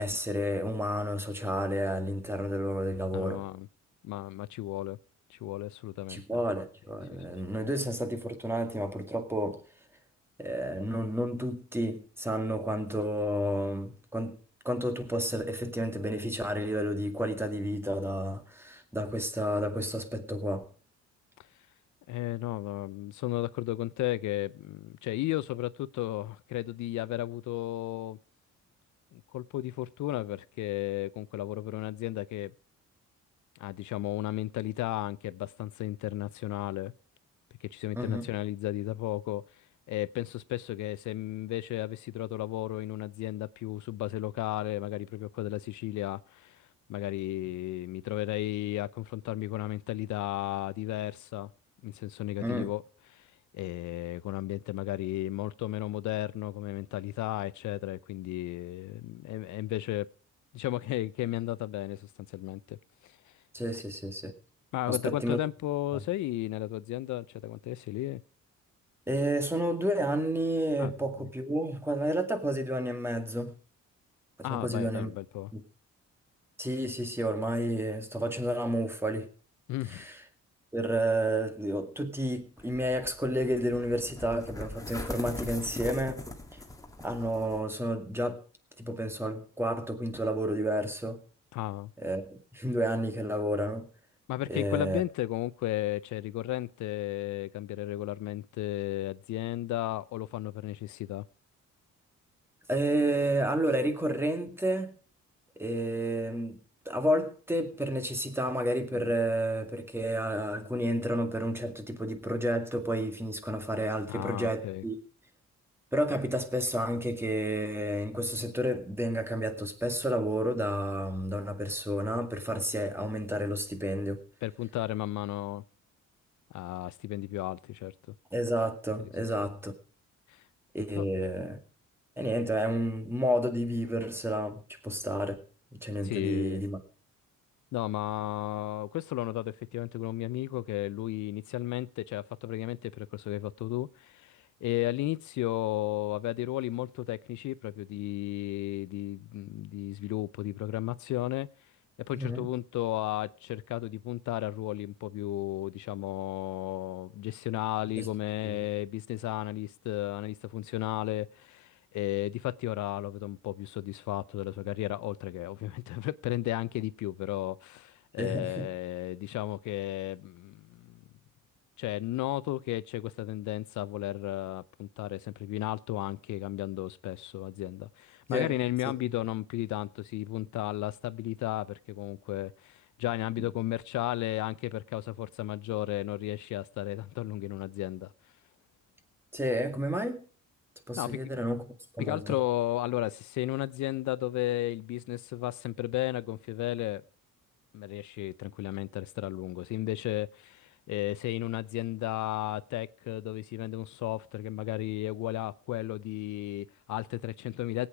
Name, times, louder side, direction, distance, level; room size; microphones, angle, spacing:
voice 1, 0.0-3.4 6.1-9.6 10.4-14.4 14.6-20.7 38.0-38.3 52.4-52.7 63.5-64.3 64.9-65.4 69.1-73.5 74.5-75.1 75.5-75.6 76.6-79.3 79.9-80.2 80.7-86.2 86.5-86.6 87.0-88.4 88.8-91.2 92.0-93.9 94.5-95.0 102.7-104.9 105.6-106.6 106.9-115.0 115.9-124.2 128.3-129.7 130.7-131.6 132.2-135.4 135.8-136.8 152.2-152.5 158.0-158.1 158.4-158.6 168.2-168.7 178.3-178.5 189.3-190.2 190.9-191.7 191.9-192.3, equal, 10° right, 2.1 m, -31 dB
voice 2, 3.1-3.7 4.0-5.0 5.3-6.2 7.6-7.7 21.4-21.5 22.1-28.2 29.1-32.5 33.6-36.9 37.6-39.4 39.9-51.5 51.8-52.8 53.1-53.3 53.5-60.1 60.5-62.8 63.0-63.3 64.7-68.2 70.8-70.9 74.4-75.5 79.7-80.1 91.5-91.9 94.3-101.2 108.9-109.1 114.1-114.8 124.4-125.6 126.5-127.9 130.3-130.4 131.0-131.1 136.0-136.6 137.7-151.5 152.1-171.0 171.8-188.1 191.0-191.2 192.0-197.0 197.7-207.9, left 15 dB, 75° left, 0.5 m, -34 dB
sound 1, 82.6-87.6, left 2 dB, 10° left, 1.9 m, -41 dB
18.5 x 8.7 x 4.9 m
cardioid pair, 90°, 30 cm